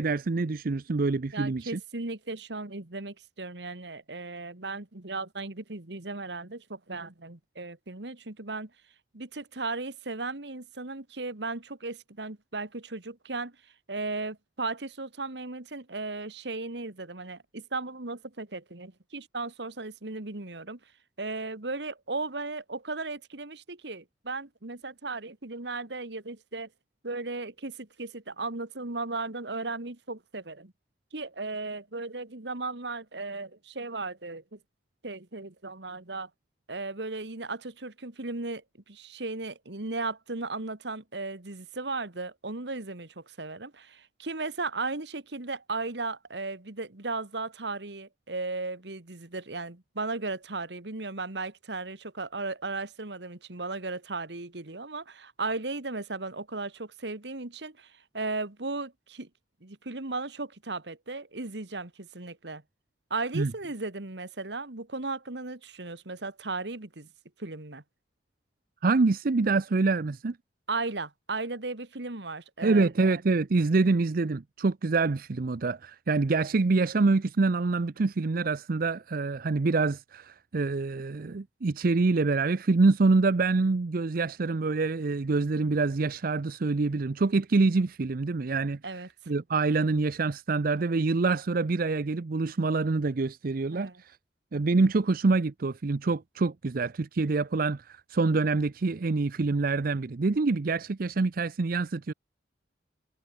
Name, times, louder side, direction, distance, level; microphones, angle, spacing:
voice 1, 0.0-1.8 63.3-63.5 68.8-70.4 72.6-88.8 89.3-94.2 94.5-102.1, right 3 dB, 55° right, 0.6 m, -26 dB
voice 2, 1.3-8.7 9.1-13.5 13.9-20.8 21.2-26.7 27.0-30.7 31.1-34.6 35.0-36.3 36.7-59.3 59.6-62.6 63.1-67.1 67.4-67.8 70.7-72.9 88.8-89.1 93.7-94.0, right 3 dB, 70° right, 1.9 m, -36 dB
head